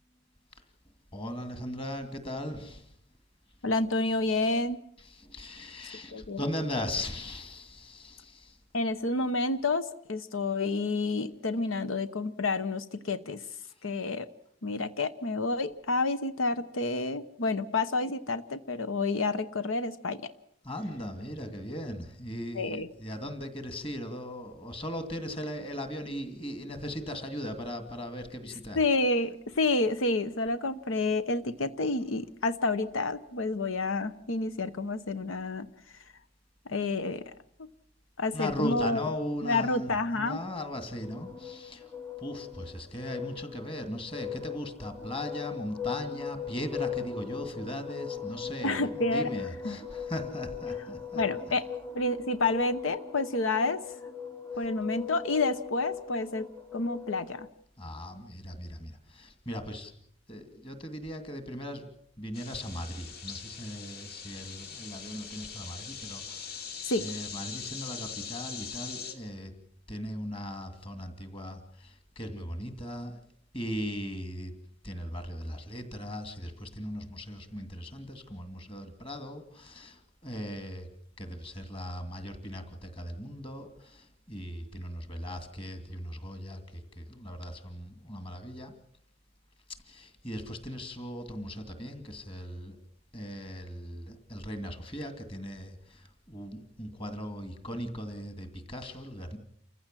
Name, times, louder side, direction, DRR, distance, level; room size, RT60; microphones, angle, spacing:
voice 1, 1.1-2.8 5.1-8.5 20.6-28.8 38.3-41.8 42.2-51.2 57.8-58.9 59.2-59.9 60.3-61.9 62.2-66.6 67.0-69.5 69.9-71.6 72.2-73.2 73.5-74.5 74.8-79.9 80.2-80.9 81.2-83.7 84.3-86.6 87.0-88.7 89.9-92.8 93.1-95.7 96.3-99.4, equal, 25° left, 8 dB, 2.5 m, -38 dB
voice 2, 3.6-4.8 6.1-6.4 8.7-13.4 13.8-14.3 14.6-20.2 22.5-22.9 28.7-35.7 36.7-37.3 38.2-39.1 39.4-40.4 48.6-49.3 49.6-49.8 51.1-51.6 51.9-53.8 54.6-56.5 56.7-57.5 66.8-67.1, left 3 dB, 90° left, 12 dB, 1.0 m, -29 dB
sound 1, 41.0-57.5, left 7 dB, 5° left, 1.0 m, -39 dB
sound 2, 62.3-69.1, left 6 dB, 50° left, 2.7 m, -41 dB
29.0 x 15.5 x 7.6 m, 0.68 s
head